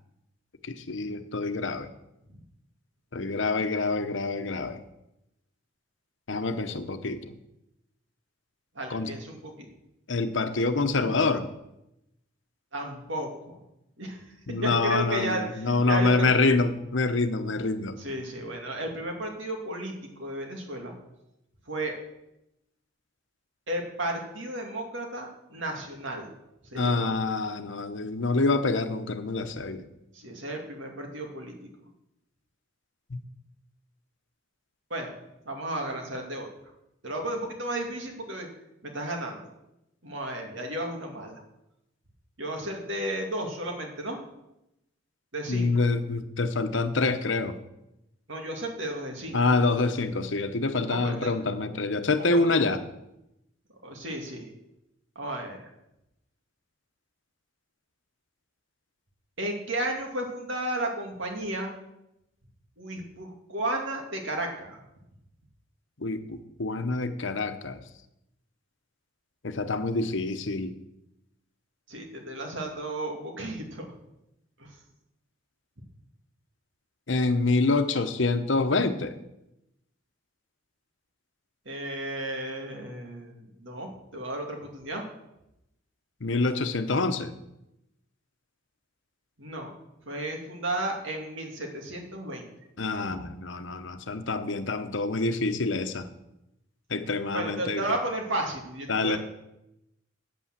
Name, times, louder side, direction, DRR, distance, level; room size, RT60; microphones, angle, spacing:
voice 1, 0.6-1.9 3.1-4.8 6.3-7.4 8.9-9.1 10.1-11.5 14.5-18.0 26.8-29.8 33.1-33.2 45.5-47.6 49.3-52.8 66.0-67.8 69.4-70.7 77.1-79.1 86.2-87.3 92.8-96.1 96.9-97.8 98.9-99.2, left 3 dB, 65° left, 9 dB, 1.0 m, -26 dB
voice 2, 8.7-9.7 10.9-11.1 12.7-13.6 14.0-14.2 14.6-16.3 18.0-19.9 20.2-21.0 21.7-21.9 23.7-26.3 26.7-27.2 30.1-31.7 34.9-35.2 35.5-36.5 37.0-38.5 38.8-39.4 40.0-41.4 42.4-44.2 45.3-45.7 48.3-49.4 50.9-51.3 52.3-52.6 53.8-54.5 55.2-55.7 59.4-61.7 62.8-64.8 71.9-73.9 74.6-74.8 81.7-85.0 89.4-89.7 90.1-92.5 97.3-99.2, right 1 dB, 70° right, 2 dB, 2.4 m, -33 dB
9.2 x 8.4 x 7.5 m, 0.87 s
head